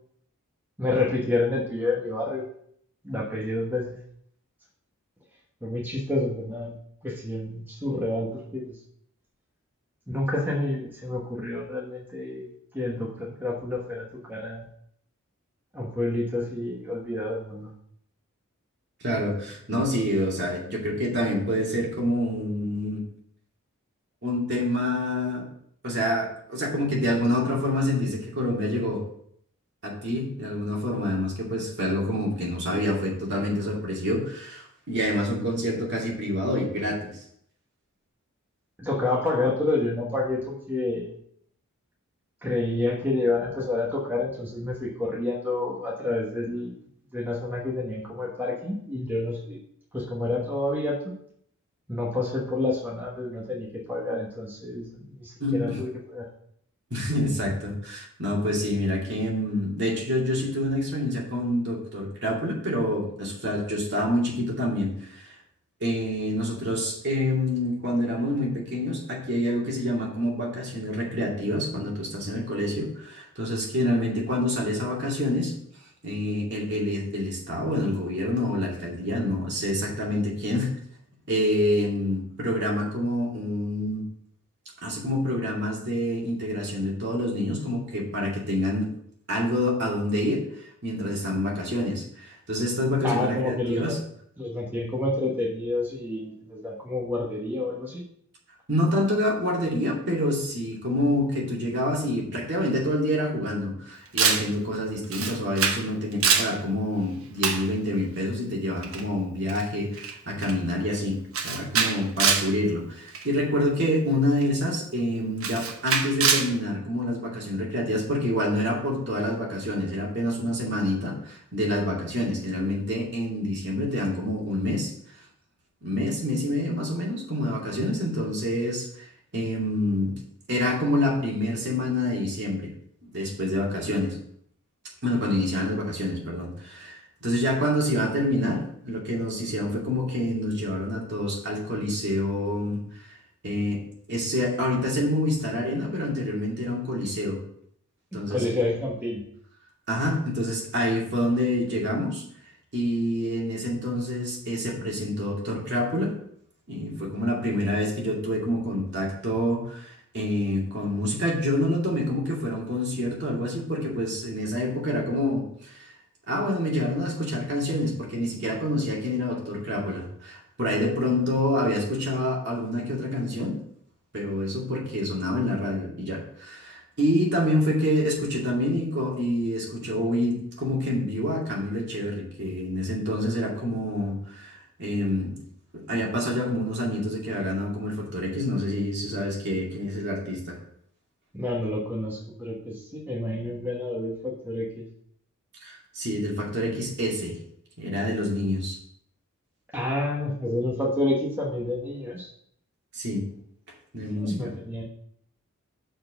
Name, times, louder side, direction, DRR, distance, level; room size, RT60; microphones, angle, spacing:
voice 1, 0.8-2.4 3.0-4.0 5.6-6.7 7.0-8.8 10.1-14.6 15.7-17.7 38.8-41.1 42.4-46.8 47.1-49.6 49.9-51.1 51.9-56.3 93.0-94.0 94.4-98.0 148.3-149.2 191.3-194.9 199.7-202.3 204.2-204.8, left 2 dB, 10° right, -4 dB, 1.2 m, -29 dB
voice 2, 19.0-23.0 24.2-25.5 25.8-29.0 29.8-37.1 55.4-55.8 56.9-65.3 65.8-75.5 76.0-80.7 81.3-84.1 84.8-88.9 89.3-90.4 90.8-94.0 98.7-124.9 125.8-129.1 129.3-130.2 130.5-132.7 133.0-134.2 135.0-142.8 143.4-143.8 144.1-147.4 148.1-148.5 149.9-152.2 152.7-156.1 156.7-165.9 166.3-173.6 174.1-185.4 185.9-190.6 195.6-197.4 197.8-198.8 202.9-203.2 203.9-204.4, left 1 dB, 50° right, -2 dB, 2.3 m, -27 dB
Camera, 104.2-104.5 105.1-105.9 106.1-106.5 107.4-107.7 108.8-109.0 109.5-109.6 110.0-110.1 110.4-110.7 111.3-112.5 113.1-113.4 114.4-114.5 115.4-116.5, right 6 dB, 70° right, 1.0 m, -24 dB
6.4 x 4.7 x 6.6 m, 0.67 s
head